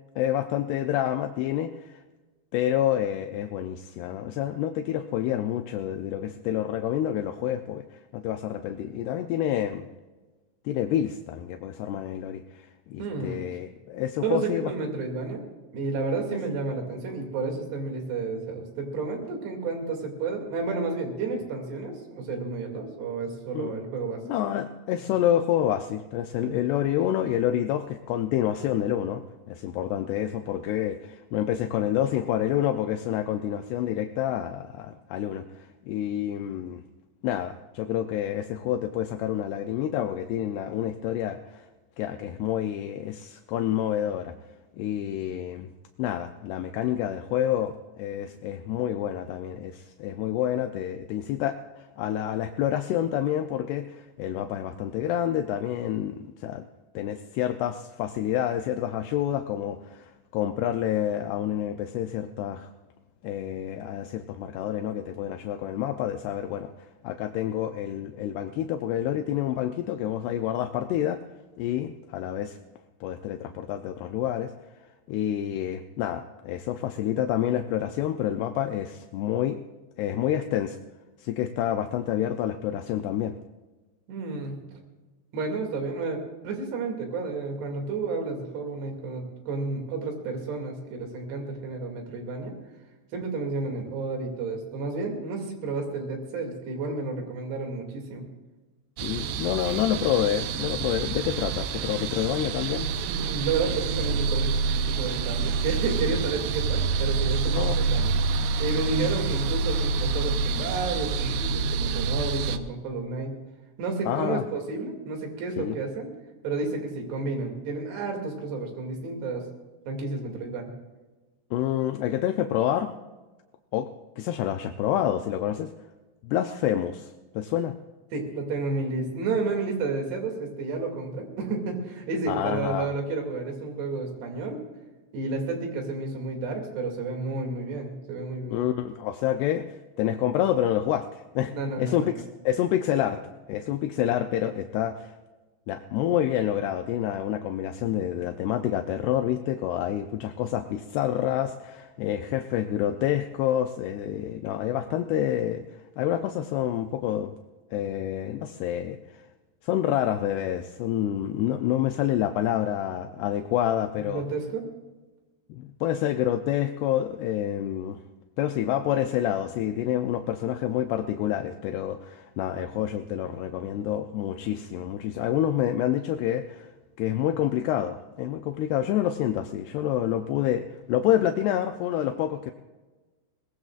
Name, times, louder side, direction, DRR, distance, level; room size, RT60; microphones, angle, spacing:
voice 1, 0.2-2.0 2.5-9.9 10.7-14.7 16.3-16.4 23.5-23.7 24.3-36.8 37.2-41.7 42.0-44.4 44.7-45.7 46.0-56.6 57.0-62.7 63.2-71.2 71.6-72.6 73.0-74.5 75.1-79.6 80.0-80.8 81.2-83.4 99.0-102.9 107.5-107.8 108.4-108.5 114.1-114.4 115.6-115.8 121.5-122.9 123.7-125.7 126.2-127.8 132.3-132.9 138.5-139.7 140.0-141.5 141.8-143.2 143.5-145.2 145.7-157.4 157.7-159.3 159.6-164.2 165.5-168.0 168.4-176.7 177.0-182.5, left 11 dB, 80° left, 6 dB, 2.4 m, -28 dB
voice 2, 13.0-13.4 14.2-15.4 15.7-24.2 26.4-26.6 84.1-84.7 85.3-92.6 93.1-98.3 103.0-108.1 108.6-113.3 113.8-116.1 116.4-119.5 119.9-120.7 128.1-134.6 135.1-138.7 141.5-142.1 164.0-164.7, right 3 dB, 65° right, 2 dB, 4.4 m, -31 dB
sound 1, 99.0-112.6, right 4 dB, 85° right, 2.1 m, -27 dB
22.0 x 19.5 x 2.5 m, 1.2 s
omnidirectional pair, 5.3 m